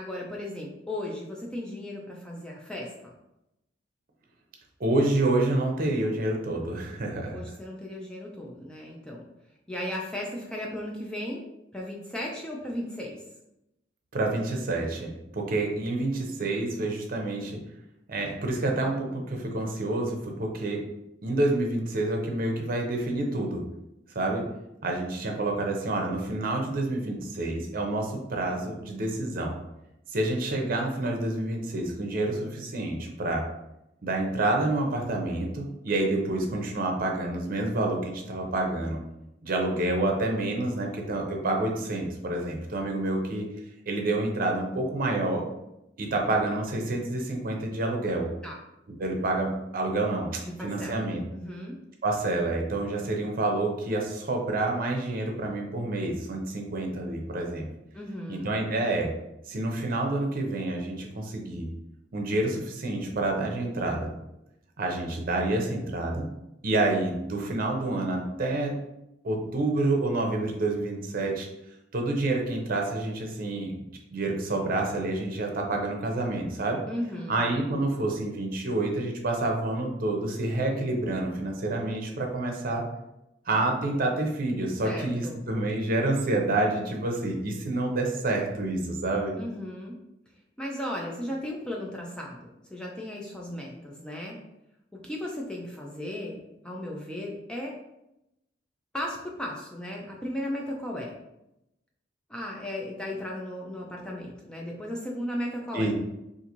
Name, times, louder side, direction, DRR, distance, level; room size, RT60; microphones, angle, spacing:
voice 1, 0.0-3.1 7.3-9.2 9.7-11.4 11.7-13.2 48.4-48.6 50.4-51.0 51.3-51.8 57.9-58.6 76.9-77.5 84.8-85.4 89.4-90.0 90.6-94.4 95.0-97.7 98.9-101.1 102.3-105.9, left 1 dB, 5° left, -2 dB, 0.4 m, -36 dB
voice 2, 4.8-7.4 14.1-17.6 18.1-20.8 21.2-23.6 24.1-24.4 24.8-29.5 30.1-33.4 34.0-39.0 39.4-43.5 43.9-45.4 46.0-48.3 49.0-51.2 52.0-57.7 58.3-59.1 59.5-61.7 62.1-64.1 64.8-66.2 66.6-68.7 69.2-71.5 71.9-73.7 74.1-76.8 77.3-82.8 83.5-89.4 105.7-105.9, right 2 dB, 50° right, 1 dB, 0.7 m, -28 dB
3.8 x 2.6 x 2.9 m, 0.88 s
head